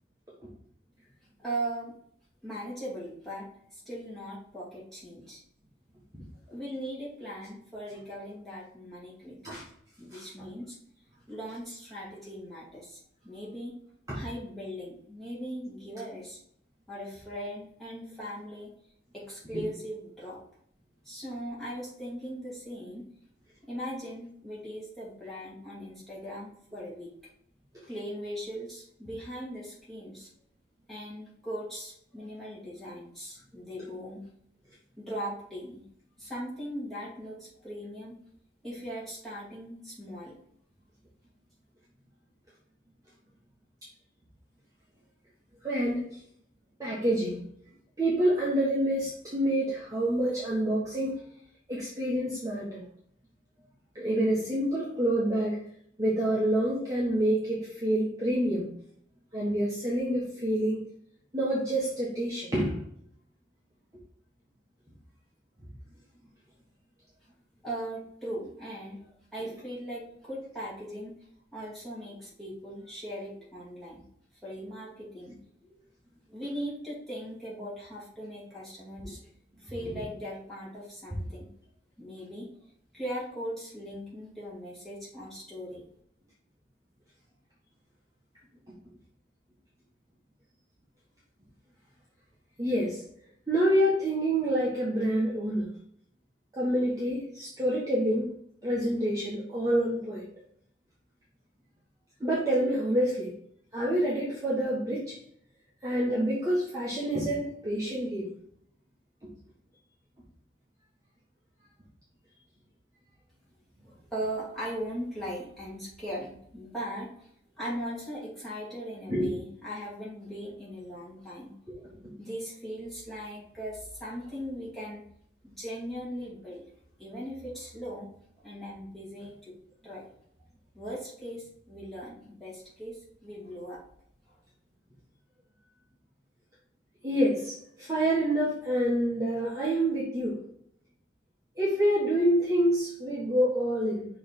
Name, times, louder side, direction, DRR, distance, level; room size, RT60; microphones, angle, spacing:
voice 1, 1.4-1.9 2.4-5.4 6.4-9.6 10.0-10.8 11.3-13.8 14.1-16.4 16.9-18.7 19.1-20.4 21.0-23.1 23.6-27.1 27.9-30.3 30.9-34.3 35.0-35.9 36.2-38.2 38.6-40.3 67.6-71.1 71.5-74.1 74.4-75.8 76.3-79.3 79.6-81.5 82.0-82.5 82.9-85.8 113.8-117.3 117.6-121.6 122.2-125.1 125.4-126.7 127.0-128.1 128.4-129.6 129.8-130.1 130.7-133.8 134.3-134.4, equal, ahead, -9 dB, 2.4 m, -39 dB
voice 2, 45.6-46.2 46.8-47.4 48.0-51.2 51.7-52.8 53.9-55.6 56.0-58.7 59.3-60.8 61.3-62.7 92.6-93.0 93.5-95.7 96.5-98.3 98.6-100.2 102.2-103.3 103.7-105.2 105.8-108.3 119.1-119.3 122.0-122.1 137.0-140.4 141.6-144.0, right 1 dB, 20° right, -8 dB, 1.6 m, -27 dB
6.3 x 3.4 x 4.5 m, 0.66 s
head